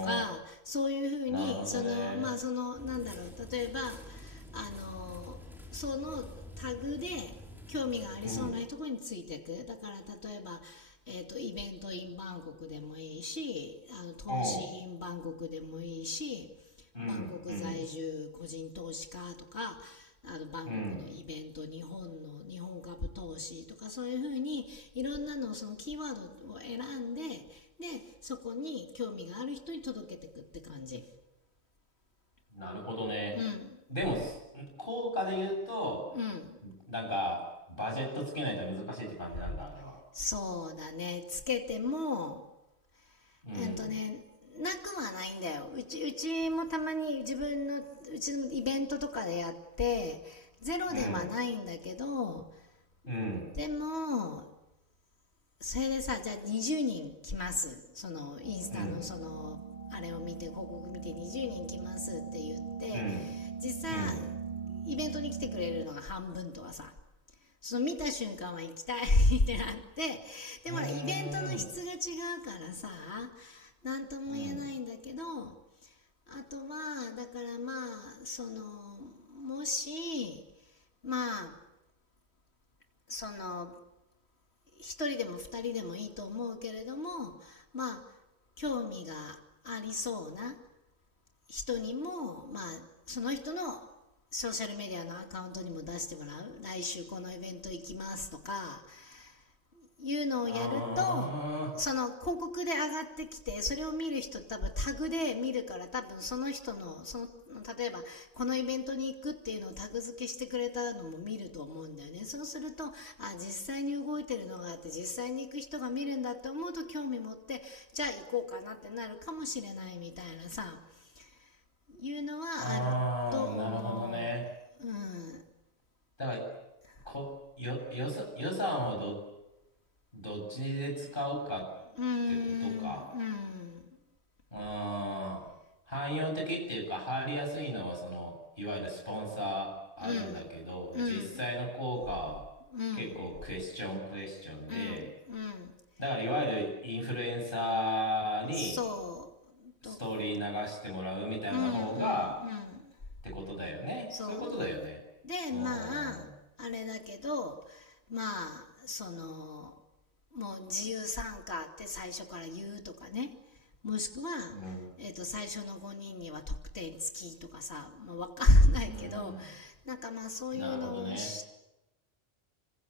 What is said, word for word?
とか、そういうふうにそのまあそのなんだろう、例えばあのそのタグで興味がありそうなところについていく。だから例えばえー、とイベントインバンコクでもいいし、あの投資インバンコクでもいいし、バンコク在住個人投資家とか、あのバンコクのイベント、日本の日本株投資とか、そういうふうにいろんなのそのキーワードを選んで、でそこに興味がある人に届けていくって感じ。なるほどね、うん、でも効果で言うと、うん、なんかバジェットつけないと難しいって感じなんだ。そうだね、つけても、うん、えっとね、なくはないんだよ。うち、うちもたまに自分のうちのイベントとかでやってゼロではないんだけど、うん、でもそれでさ、じゃあにじゅうにん来ます、そのインスタのその、うん、あれを見て、広告見てにじゅうにん来ますって言って、うん、実際、うん、イベントに来てくれるのが半分とかさ、その見た瞬間は行きたいってなって、でもイベントの質が違うからさ、なんとも言えないんだけど、あとはだからまあそのもしまあその一人でも二人でもいいと思うけれども、まあ興味がありそうな人にも、まあその人のソーシャルメディアのアカウントにも出してもらう。来週このイベント行きますとかいうのをやると、その広告で上がってきて、それを見る人多分タグで見るから、多分その人のその例えばこのイベントに行くっていうのをタグ付けしてくれたのも見ると思うんだよね。そうすると、あ、実際に動いてるのがあって、実際に行く人が見るんだって思うと興味持って、じゃあ行こうかなってなるかもしれないみたいなさ、いうのはあると思う。なるほどね。うん。だからこよ予算予算をどどっちで使うかってことか。うん。うん。あ汎用的っていうか入りやすいのはそのいわゆるスポンサーあるんだけど、うん、実際の効果は結構クエスチョンクエスチョンで、うんうん、だからいわゆるインフルエンサーにストーリー流してもらうみたいな方が、うんうん、ってことだよね。そういうことだよね。で、まああれだけど、まあそのもう自由参加って最初から言うとかね、もしくは、うんえー、と最初のごにんには特典付きとかさ、まあ、分かんないけど、うん、なんかまあそういうのをし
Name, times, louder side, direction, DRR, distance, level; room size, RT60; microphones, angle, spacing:
voice 1, 0.0-5.4 5.7-7.4 7.7-16.5 17.0-31.0 33.3-33.8 36.1-36.6 40.1-42.4 43.5-52.4 53.6-54.5 55.6-59.6 59.9-63.0 63.6-64.3 64.7-66.9 67.6-75.5 76.3-80.4 81.0-81.5 83.1-83.7 84.8-88.0 88.6-89.4 89.6-90.5 91.5-93.9 94.3-99.3 100.0-101.4 101.8-120.8 121.2-121.3 121.9-123.0 123.3-124.3 124.8-125.4 132.0-133.9 140.0-140.4 140.9-141.4 142.7-143.3 144.7-145.7 148.5-149.3 149.6-150.0 151.5-152.9 154.1-154.6 155.2-156.3 156.6-159.7 160.3-163.3 163.8-164.6 165.0-171.4, left 3 dB, 75° left, 5 dB, 2.9 m, -36 dB
voice 2, 1.3-2.3 8.2-8.6 14.3-14.7 16.9-17.9 20.6-21.0 32.5-33.4 33.9-36.1 36.6-40.0 43.4-43.9 50.9-51.3 53.1-53.5 58.7-59.0 62.9-63.3 63.9-64.2 70.7-71.6 74.3-74.7 100.5-101.8 122.6-124.5 126.2-126.5 127.1-129.2 130.1-131.7 132.6-133.1 134.5-135.5 135.9-142.4 143.0-145.1 146.0-148.8 149.8-152.4 153.2-155.0 155.5-156.3 164.5-165.0 168.8-169.5 170.5-171.4, equal, 50° left, 2 dB, 8.0 m, -35 dB
sound 1, 2.7-8.5, left 1 dB, ahead, 5.4 m, -48 dB
sound 2, 58.4-65.9, right 6 dB, 45° right, 2.3 m, -40 dB
27.0 x 25.5 x 8.5 m, 0.95 s
omnidirectional pair, 1.1 m